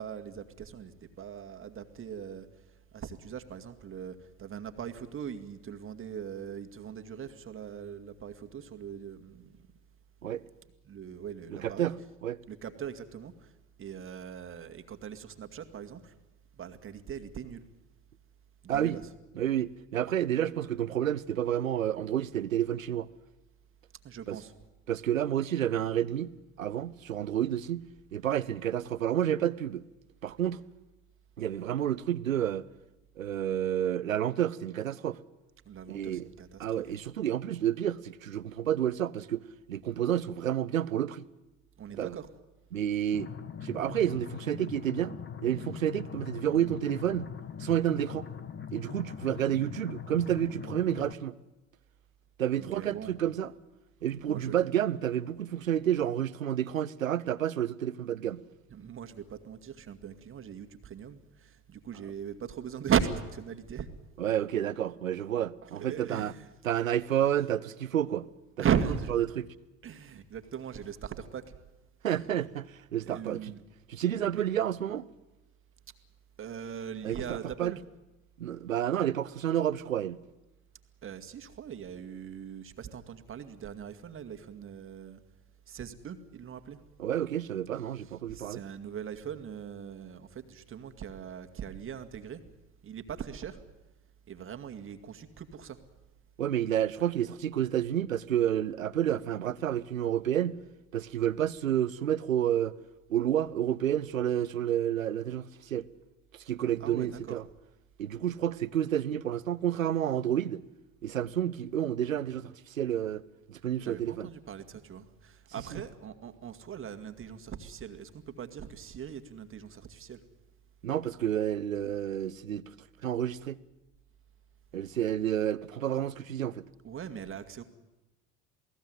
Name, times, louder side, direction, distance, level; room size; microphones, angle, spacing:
voice 1, 0.0-9.7 10.8-12.1 12.5-13.5 13.8-16.2 16.5-17.6 18.6-19.1 24.0-24.5 35.6-37.0 41.8-42.3 52.5-53.2 54.3-54.6 58.7-63.9 65.6-67.0 67.4-67.5 68.6-69.2 69.8-71.6 72.2-72.5 73.0-73.6 74.2-74.5 76.4-77.8 81.0-85.2 85.7-86.8 87.8-92.4 92.8-93.6 94.3-95.8 97.0-97.1 106.8-107.4 113.8-120.2 126.8-127.6, right 8 dB, 30° right, 2.1 m, -39 dB
voice 2, 11.5-11.9 12.2-12.4 18.7-19.0 19.4-23.1 24.3-24.4 24.9-26.3 26.6-27.8 28.1-29.8 30.2-30.6 31.4-32.7 33.2-35.2 35.9-36.3 36.6-39.4 39.7-41.2 42.0-42.2 42.7-43.3 43.6-45.1 45.4-47.3 47.6-48.3 48.7-51.3 52.4-53.5 54.0-58.4 64.2-66.3 66.6-68.3 68.6-68.7 69.1-69.5 72.0-73.5 73.9-75.1 77.0-77.7 78.4-80.2 87.0-88.6 96.4-100.6 100.9-102.7 103.1-105.9 106.5-107.4 108.0-110.6 111.0-113.2 113.5-114.3 115.7-115.8 120.8-122.7 123.0-123.6 124.7-126.6, right 10 dB, 80° right, 0.8 m, -30 dB
sound 1, 43.1-51.1, left 8 dB, 30° left, 1.9 m, -41 dB
28.0 x 18.5 x 7.9 m
figure-of-eight pair, 70°, 40 cm